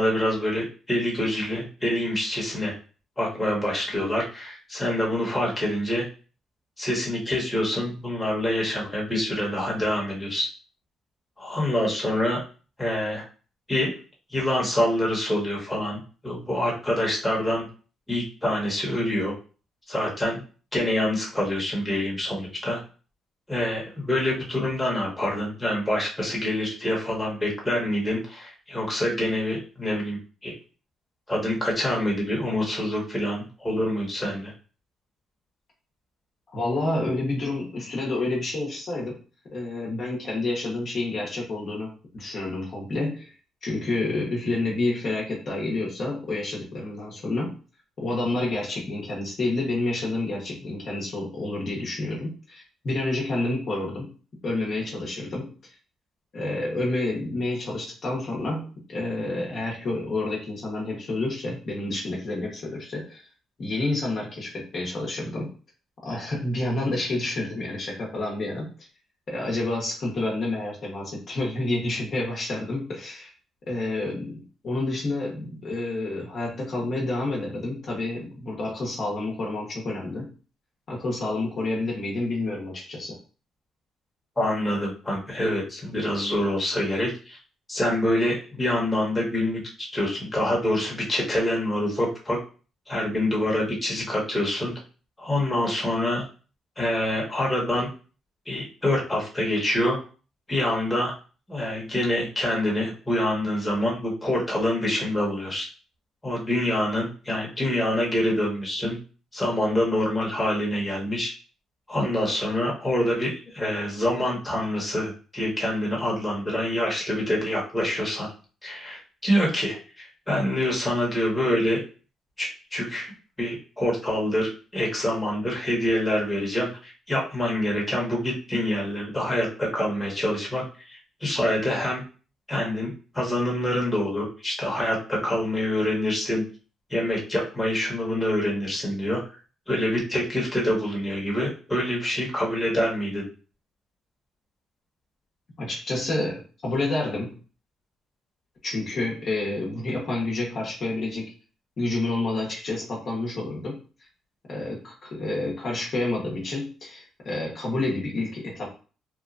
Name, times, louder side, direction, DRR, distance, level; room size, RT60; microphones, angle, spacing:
voice 1, 0.0-2.7 3.2-6.1 6.8-10.5 11.4-12.4 12.8-13.2 13.7-13.9 14.3-17.7 18.1-19.3 19.9-20.4 20.7-22.8 23.5-30.5 31.3-34.5 84.4-87.4 87.7-89.6 89.9-92.4 92.9-94.7 95.2-96.2 96.8-97.9 98.5-100.0 100.5-101.1 101.5-105.7 106.2-109.0 109.3-111.3 111.9-118.3 118.6-121.8 122.4-132.0 132.5-136.4 136.9-139.2 139.7-143.3, left 1 dB, 10° left, -3 dB, 1.1 m, -26 dB
voice 2, 36.5-39.2 39.5-43.3 43.6-47.6 48.0-54.1 54.4-55.5 56.3-63.3 63.6-65.5 66.0-68.9 69.3-73.3 73.7-80.3 80.9-83.2 145.6-147.4 148.6-151.3 151.8-153.8 154.5-158.7, left 2 dB, 50° left, -2 dB, 0.9 m, -29 dB
3.0 x 2.1 x 2.5 m, 0.37 s
cardioid pair, 90°, 0 cm